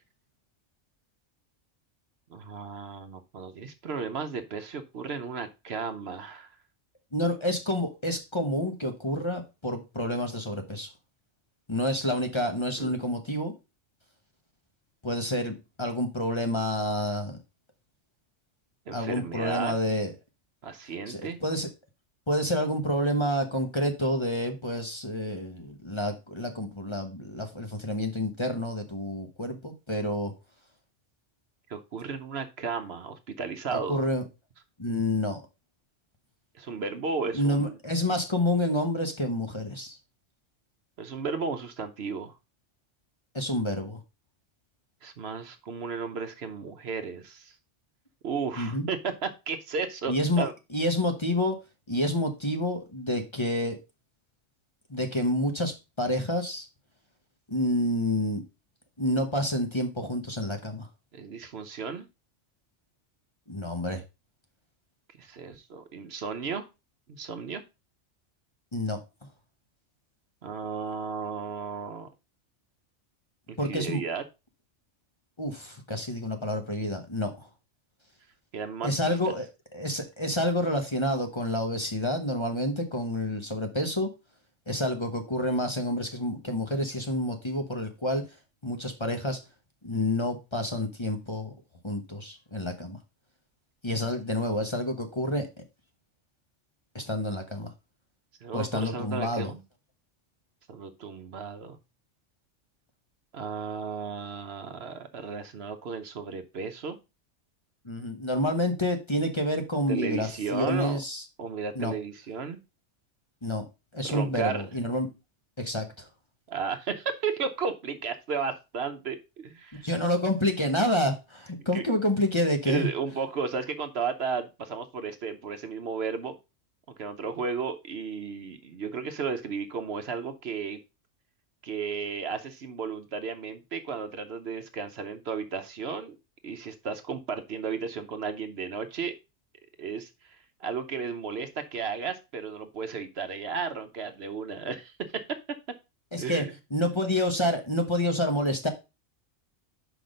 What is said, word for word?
Ah, cuando tienes problemas de peso ocurre en una cama. No, es como, es común que ocurra por problemas de sobrepeso. No es la única, no es el único motivo. Puede ser algún problema, algún problema Enfermedad, de, se- paciente. puede ser, puede ser algún problema concreto de, pues, eh, la, la compu- la- la- el funcionamiento interno de tu cuerpo, pero Que ocurre en una cama, hospitalizado. ocurre, no. ¿Es un verbo o es No, un, es más común en hombres que en mujeres. es un verbo o un sustantivo? Es un verbo. Es más común en hombres que en mujeres. Uf, Ujú. ¿qué es Y eso? es, mo- y es motivo, y es motivo de que, de que muchas parejas mm, no pasen tiempo juntos en la cama. ¿Es disfunción? No, hombre, ¿Qué es eso? ¿Insomnio? ¿Insomnio? no. Ah, Porque es, infidelidad. uff, casi digo una palabra prohibida. No. Y dame más Es algo, pistas. es, es algo relacionado con la obesidad, normalmente, con el sobrepeso. Es algo que ocurre más en hombres que, que en mujeres y es un motivo por el cual muchas parejas no pasan tiempo juntos en la cama. Y es, al- de nuevo, es algo que ocurre eh, estando en la cama Se me o ocurre estando estando en la cama, tumbado. estando tumbado. Ah, relacionado con el sobrepeso. Mm, Normalmente tiene que ver con Televisión o, vibraciones. o mirar No, televisión. no, es un Roncar. verbo. Y normal... Exacto. Ah, lo complicaste bastante. Yo no lo compliqué nada. ¿Cómo que me compliqué de Eh, qué? Un poco, ¿sabes qué contaba? Ta- Pasamos por este, por ese mismo verbo, aunque en otro juego, y yo creo que se lo describí como es algo que, que haces involuntariamente cuando tratas de descansar en tu habitación, y si estás compartiendo habitación con alguien de noche, es algo que les molesta que hagas, pero no lo puedes evitar. Ya, roncar de una. Es que no podía usar, no podía usar molestar.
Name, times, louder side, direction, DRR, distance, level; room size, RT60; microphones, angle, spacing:
voice 1, 2.3-6.5 12.8-13.0 18.9-19.7 20.6-21.4 31.7-34.0 36.6-37.8 41.0-42.4 45.0-47.6 48.2-50.5 61.1-62.1 65.2-66.7 67.1-67.6 70.4-72.1 73.5-74.2 78.5-79.3 98.4-99.6 100.7-101.8 103.3-107.0 109.9-111.0 111.4-112.6 114.0-114.7 116.5-119.9 121.7-121.8 122.7-126.4 127.0-130.8 131.6-136.2 136.4-139.2 139.8-145.4 146.2-146.5, right 5 dB, 60° right, 8 dB, 1.0 m, -34 dB
voice 2, 7.1-10.9 11.7-13.5 15.0-17.4 18.9-20.1 21.1-21.7 22.3-30.3 33.7-34.2 34.8-35.4 37.3-40.0 43.3-44.0 48.6-48.9 50.1-50.5 50.7-51.6 51.9-53.8 54.9-56.7 57.5-58.4 59.0-60.9 63.5-64.0 68.7-69.0 73.6-74.0 75.4-77.5 78.8-79.5 79.7-84.1 84.7-88.2 88.6-89.4 89.8-91.6 91.8-93.0 93.8-95.5 96.9-97.7 98.5-99.5 107.8-111.2 111.7-111.9 113.4-113.6 113.9-115.1 115.6-116.1 119.8-122.9 146.1-146.4 146.7-148.7, left 1 dB, 25° left, 5 dB, 1.0 m, -28 dB
5.9 x 5.1 x 5.1 m, 0.27 s
omnidirectional pair, 1.3 m